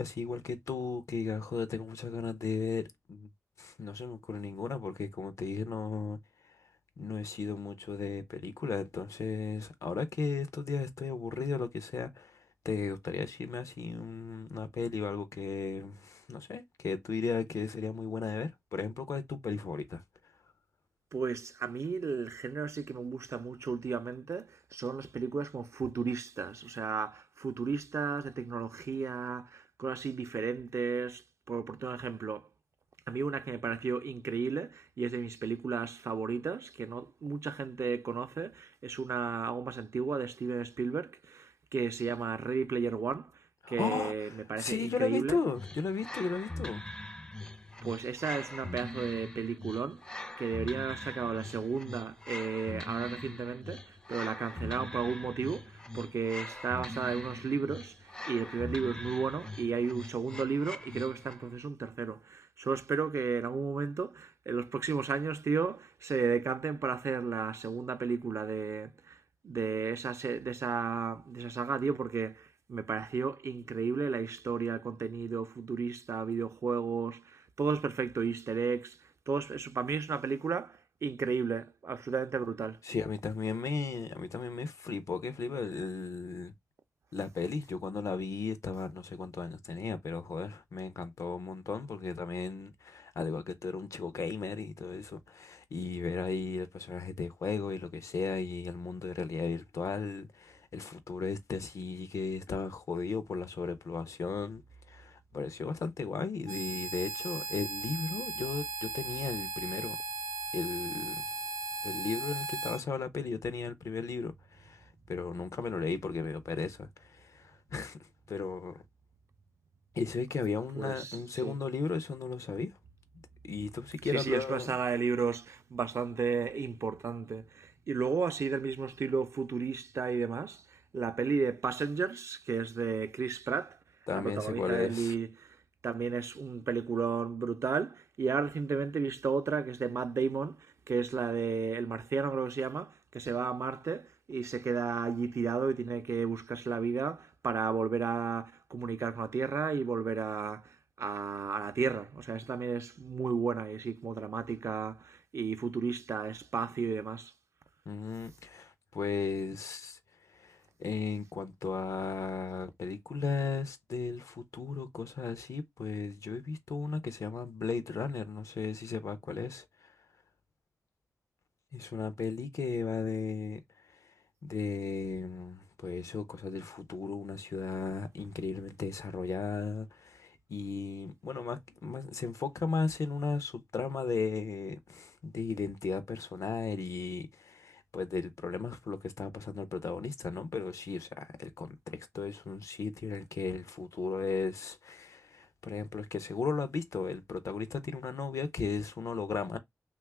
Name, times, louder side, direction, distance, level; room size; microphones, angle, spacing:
voice 1, 0.0-3.3 3.6-6.2 6.4-6.5 7.0-12.4 12.6-20.0 43.6-46.8 82.8-86.5 87.1-104.6 104.9-110.0 110.5-111.2 111.8-118.0 118.3-118.8 119.9-122.7 123.1-124.7 134.1-135.1 157.9-160.0 160.3-169.9 171.7-173.6 173.9-174.1 174.4-199.6, left 4 dB, 70° left, 0.5 m, -36 dB
voice 2, 21.1-32.4 33.1-43.3 43.7-45.4 47.8-69.1 69.4-79.0 79.3-82.8 120.8-121.5 124.0-133.8 134.2-135.6 135.8-157.3, right 5 dB, 55° right, 0.4 m, -33 dB
sound 1, 45.6-61.5, left 2 dB, 15° left, 0.4 m, -43 dB
Harmonica, 106.5-112.8, right 2 dB, 90° right, 0.7 m, -37 dB
2.9 x 2.3 x 3.3 m
wide cardioid pair, 90°, 6 cm